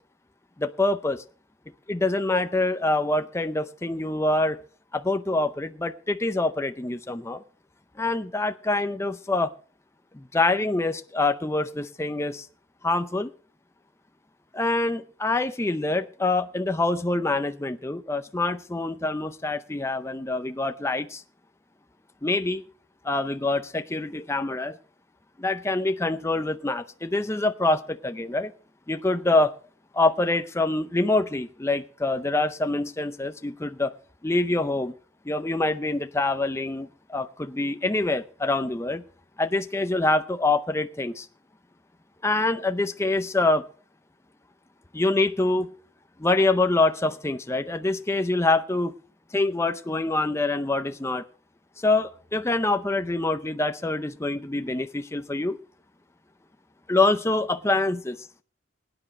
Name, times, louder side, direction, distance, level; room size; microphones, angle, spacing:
voice 1, 0.6-1.2 1.9-4.6 4.9-7.4 8.0-9.5 10.1-12.5 12.8-13.3 14.5-21.2 22.2-22.6 23.0-24.8 25.4-28.5 28.9-29.5 29.9-33.9 34.2-34.9 35.3-39.0 39.4-41.3 42.2-43.6 44.9-45.7 46.2-48.9 49.3-51.2 51.8-55.6 56.9-58.3, left 2 dB, 15° left, 0.5 m, -25 dB
22.0 x 9.8 x 3.2 m
head